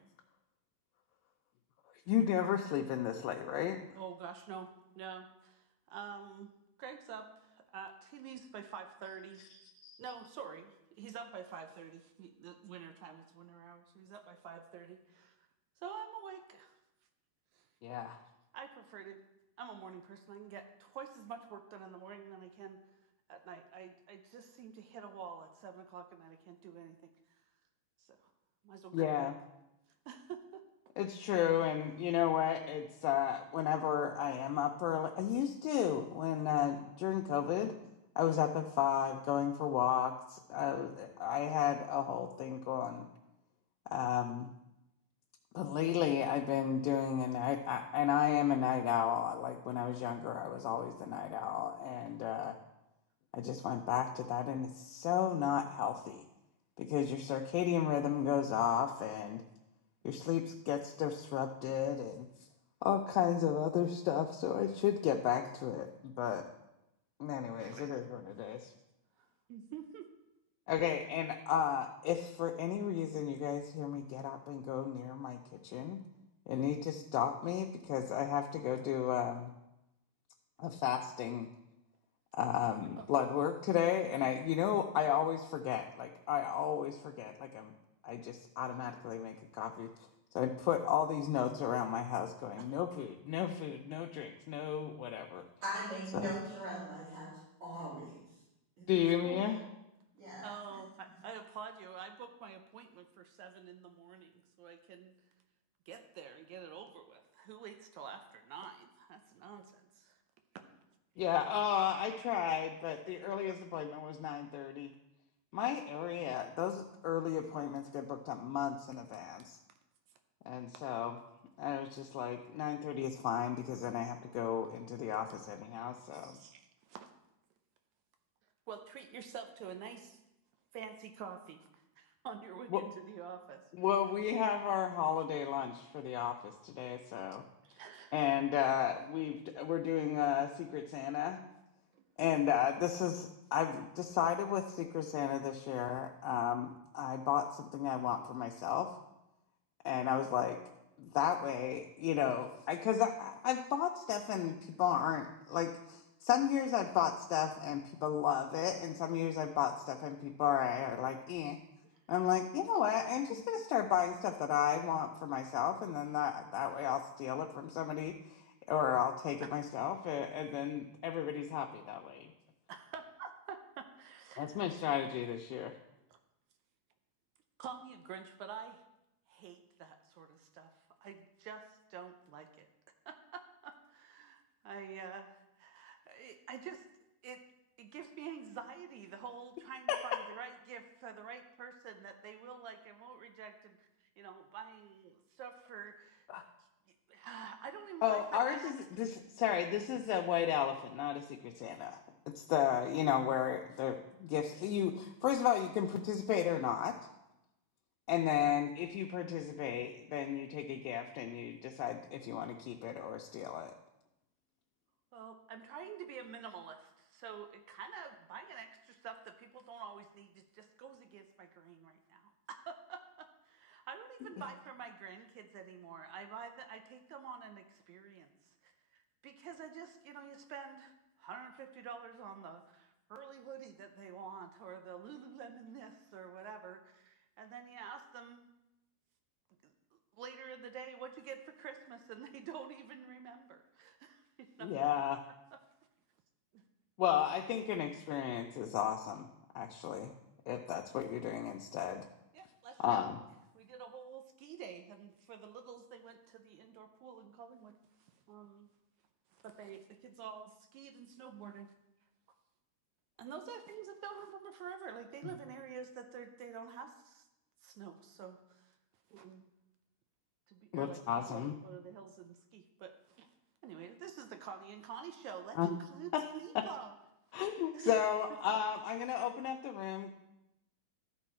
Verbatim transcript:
You never sleep in this late, right? Oh gosh, no, no. Um, Greg's up at, he leaves by five thirty. No, sorry, he's up by five thirty. The winter time, it's winter hours, so he's up by five thirty. So I'm awake. Yeah. I prefer to, I'm a morning person. I can get twice as much work done in the morning than I can at night. I, I just seem to hit a wall at seven o'clock at night. I can't do anything. So, might as well go. Yeah. It's true, and you know what? It's uh, whenever I am up early. I used to when uh, during COVID, I was up at five going for walks. Uh, I had a whole thing going, um, but lately I've been doing a night, I, and I am a night owl. Like when I was younger, I was always the night owl, and uh, I just went back to that, and it's so not healthy because your circadian rhythm goes off and your sleep gets disrupted and all kinds of other stuff, so I should get back to it. But anyways, it is what it is. Okay, and uh, if for any reason you guys hear me get up and go near my kitchen, you need to stop me because I have to go do um, a fasting um, blood work today. And I, you know, I always forget. Like I always forget. Like I'm. I just automatically make a coffee. So I put all these notes around my house going, no food, no food, no drinks, no whatever. I make so. notes around my house always. Do you, Mia? Yeah. Oh, I, I applaud you. I booked my appointment for seven in the morning so I can get there and get it over with. Who waits till after nine? That's nonsense. Yeah, uh, I tried, but the earliest appointment was nine thirty. My area, those early appointments get booked up months in advance. And so I was just like, nine thirty is fine because then I have to go into the office anyhow, so. Well, treat yourself to a nice fancy coffee on your way well, into the office. Well, we have our holiday lunch for the office today, so. And uh, we've, we're doing a Secret Santa. And uh, this is, I've decided with Secret Santa this year, um, I bought something I want for myself. And I was like, that way, you know, because I, I, I've bought stuff and people aren't, like, some years I've bought stuff and people love it. And some years I've bought stuff and people are, are like, eh. I'm like, you know what, I'm just going to start buying stuff that I want for myself. And then that, that way I'll steal it from somebody. Or I'll take it myself, and then everybody's happy that way. That's my strategy this year. Call me a Grinch, but I hate that sort of stuff. I just don't like it. I, uh, I just, it, it gives me anxiety, the whole trying to find the right gift for the right person that they will like and won't reject, and, you know, buying stuff for... I don't even. Oh, ours is this. Sorry, this is a white elephant, not a Secret Santa. It's the, you know, where the gifts. You first of all, you can participate or not, and then if you participate, then you take a gift and you decide if you want to keep it or steal it. Well, I'm trying to be a minimalist, so it kind of buying extra stuff that people don't always need just goes against my grain right now. I don't even buy for my grandkids anymore. I buy the, I take them on an experience because I just, you know, you spend one hundred fifty dollars on the Hurley hoodie that they want or the Lululemon this or whatever, and then you ask them later in the day, what'd you get for Christmas? And they don't even remember. You know? Yeah. Well, I think an experience is awesome, actually, if that's what you're doing instead. Yeah, let's go. Um, did a whole ski day, and for the littles they went to the indoor pool in Collingwood, um, but they the kids all skied and snowboarded, and those are things that they'll remember forever. Like they live in areas that they they don't have snow, so um, to be that's like, awesome. Go to the hills and ski. But anyway, this is the Connie and Connie show. Let's um. include the people. So um, I'm gonna open up the room.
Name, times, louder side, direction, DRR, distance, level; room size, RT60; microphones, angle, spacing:
voice 1, 2.1-3.8 9.8-10.0 17.8-18.2 28.9-29.3 31.0-37.7 38.2-43.1 43.9-44.5 45.5-52.6 53.3-56.2 56.8-59.4 60.1-62.3 62.8-66.5 67.2-68.7 70.7-76.0 76.5-79.5 80.6-81.5 82.4-87.7 88.0-89.9 90.4-95.4 96.1-96.3 98.9-99.7 111.2-114.9 115.5-119.6 120.5-121.2 121.6-126.4 132.7-132.8 133.8-137.4 138.1-141.4 142.2-148.9 149.9-150.6 151.0-161.6 162.1-168.4 168.7-172.3 174.4-175.8 189.9-190.0 196.3-196.4 198.0-202.0 202.4-207.0 208.1-213.7 244.6-245.2 247.0-249.3 249.6-250.1 250.5-252.0 252.8-253.2 270.7-271.6 275.6-275.7 276.1-276.2 276.6-276.7 277.3-280.1, left 10 dB, 85° left, 2 dB, 2.2 m, -34 dB
voice 2, 4.0-6.5 6.8-15.4 15.8-16.8 17.5-17.7 18.5-19.2 19.6-22.8 23.3-27.0 28.0-28.3 28.6-29.3 30.1-30.6 41.4-41.6 67.6-68.0 69.2-70.1 83.0-83.1 92.6-92.7 100.4-105.2 105.9-110.2 110.5-110.6 111.7-112.3 113.3-113.5 126.1-127.1 128.7-130.2 130.7-133.6 137.6-138.3 141.9-142.1 163.1-163.2 169.4-169.5 172.7-174.7 176.1-176.2 177.6-178.8 179.3-182.7 183.1-186.9 187.2-187.4 187.8-193.9 194.2-196.2 197.1-199.1 208.4-208.5 215.1-238.5 239.6-239.7 240.2-244.9 246.5-246.6 252.3-253.3 253.6-257.7 258.0-258.7 259.3-261.7 263.2-267.3 267.6-268.8 269.1-269.5 270.5-273.3 273.6-276.9 277.7-278.0, right 7 dB, 80° right, 7 dB, 1.7 m, -49 dB
voice 3, 95.6-97.3 97.6-98.2 98.8-98.9 99.2-99.6 100.2-100.4, equal, 55° right, -12 dB, 4.1 m, -41 dB
13.5 x 4.5 x 4.2 m, 0.88 s
omnidirectional pair, 4.0 m